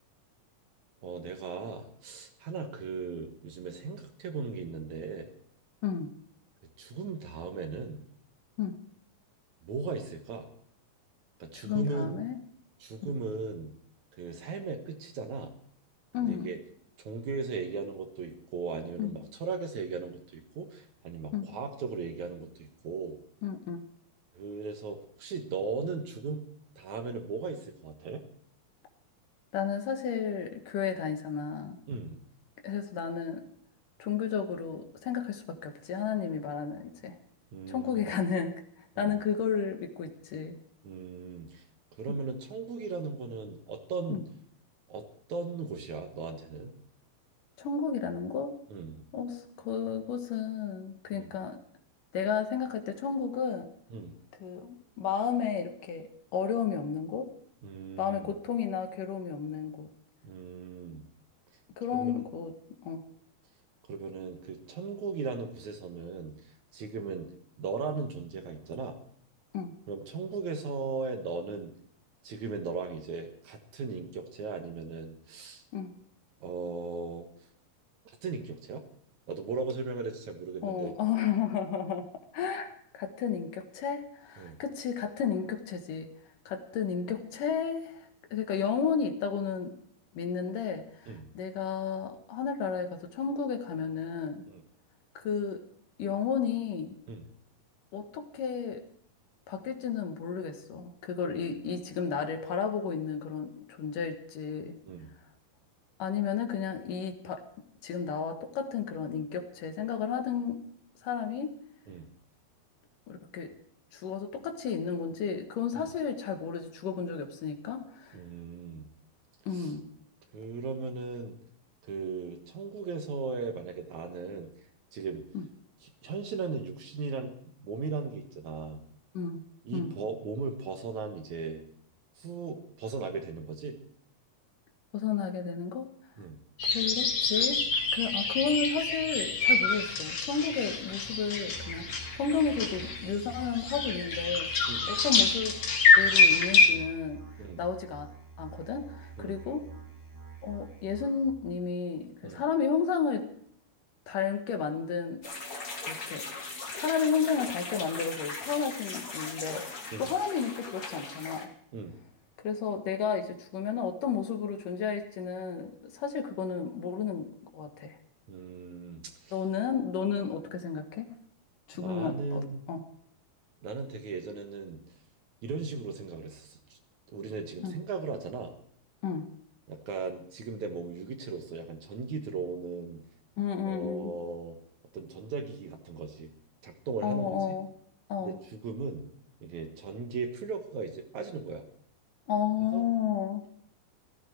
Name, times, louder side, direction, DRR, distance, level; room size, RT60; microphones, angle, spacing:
voice 1, 1.0-5.3 6.8-8.0 9.6-10.5 11.4-12.1 12.8-13.7 14.1-15.5 16.2-16.6 17.0-23.2 24.3-26.5 26.8-28.2 31.9-32.2 37.5-38.1 39.0-39.1 40.8-41.6 41.9-44.2 44.9-46.7 48.7-49.0 51.1-51.3 53.9-54.1 57.6-58.3 60.2-61.0 61.9-62.1 63.9-66.3 66.7-67.3 67.6-69.0 69.9-71.7 72.2-75.6 76.4-77.3 78.1-78.8 79.3-80.9 84.4-84.6 91.1-91.3 94.5-94.6 97.1-97.3 101.3-101.7 104.8-105.1 111.9-112.1 118.1-118.9 119.5-119.7 120.3-121.4 121.8-124.5 124.9-125.2 125.8-128.8 129.6-131.6 132.2-133.8 136.2-136.4 139.5-139.7 141.8-142.0 144.7-144.9 147.4-147.6 149.2-149.4 152.2-152.4 159.9-160.1 161.7-162.0 168.3-169.4 171.7-172.6 173.6-174.8 175.4-176.8 177.1-178.5 179.7-183.0 183.6-184.6 184.9-186.3 186.6-187.5 188.2-189.0 189.4-191.6 192.7-192.8, right 4 dB, 65° right, 6 dB, 2.7 m, -37 dB
voice 2, 11.5-12.4 13.0-13.1 16.1-16.5 19.0-19.1 21.3-21.5 23.4-23.8 29.5-31.8 32.6-33.4 34.0-37.2 37.7-38.5 39.0-40.6 44.1-44.2 47.6-48.5 49.1-51.6 52.1-53.7 54.4-57.3 58.0-59.9 61.8-62.5 62.8-63.0 69.5-69.7 75.7-75.9 80.6-82.1 82.3-86.1 86.5-88.1 88.3-89.7 90.1-94.4 95.2-95.6 96.0-97.0 97.9-98.8 99.5-104.7 106.0-107.4 107.8-110.6 111.0-111.5 113.1-113.5 113.9-118.2 119.5-119.9 125.3-125.4 129.1-129.4 129.7-129.9 134.9-135.9 136.7-137.6 137.9-144.5 144.9-145.6 146.0-147.2 147.6-148.1 148.4-149.6 150.4-153.3 154.1-155.2 155.9-156.3 156.7-159.7 160.0-161.5 162.4-168.0 169.3-171.1 171.7-172.4 172.7-172.8 177.6-177.7 179.0-179.3 183.4-184.1 187.0-187.7 188.1-188.4 192.3-193.4, left 7 dB, 75° left, 6 dB, 3.1 m, -32 dB
sound 1, 136.6-146.7, left 4 dB, 55° left, 3.3 m, -26 dB
Musical instrument, 141.5-151.5, right 5 dB, 5° right, 1.7 m, -47 dB
sound 2, 155.2-161.5, left 3 dB, 30° left, 2.0 m, -39 dB
16.5 x 14.5 x 4.7 m, 0.64 s
omnidirectional pair, 3.9 m